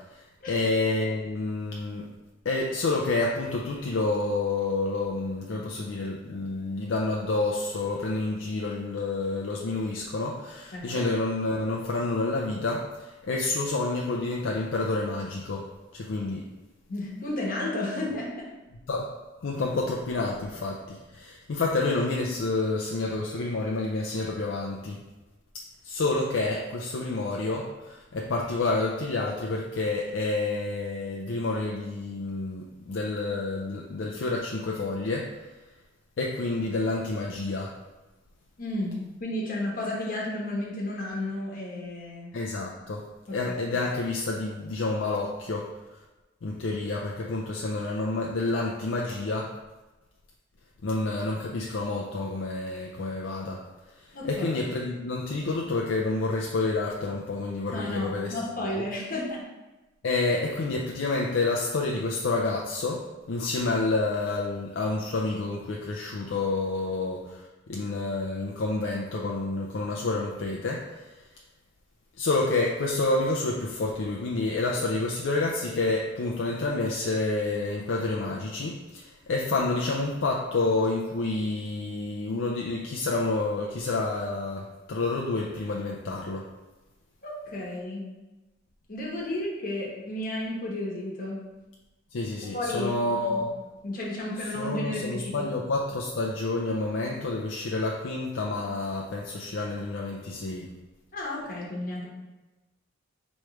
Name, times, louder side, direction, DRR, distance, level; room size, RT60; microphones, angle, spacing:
voice 1, 0.0-2.1 2.4-16.5 18.9-19.1 19.4-25.0 25.8-35.3 36.2-37.7 42.3-43.0 43.3-45.7 46.4-49.6 50.8-53.6 54.2-58.8 60.0-71.1 72.2-86.4 92.1-93.5 94.5-100.7, left 3 dB, 65° left, -2 dB, 0.4 m, -29 dB
voice 2, 10.7-11.0 16.9-18.4 38.6-42.3 54.1-54.5 57.7-59.4 87.2-88.0 88.9-91.4 92.5-93.4 93.8-95.3 101.1-102.1, left 1 dB, 45° left, -3 dB, 1.0 m, -32 dB
3.2 x 3.1 x 4.7 m, 1.1 s
head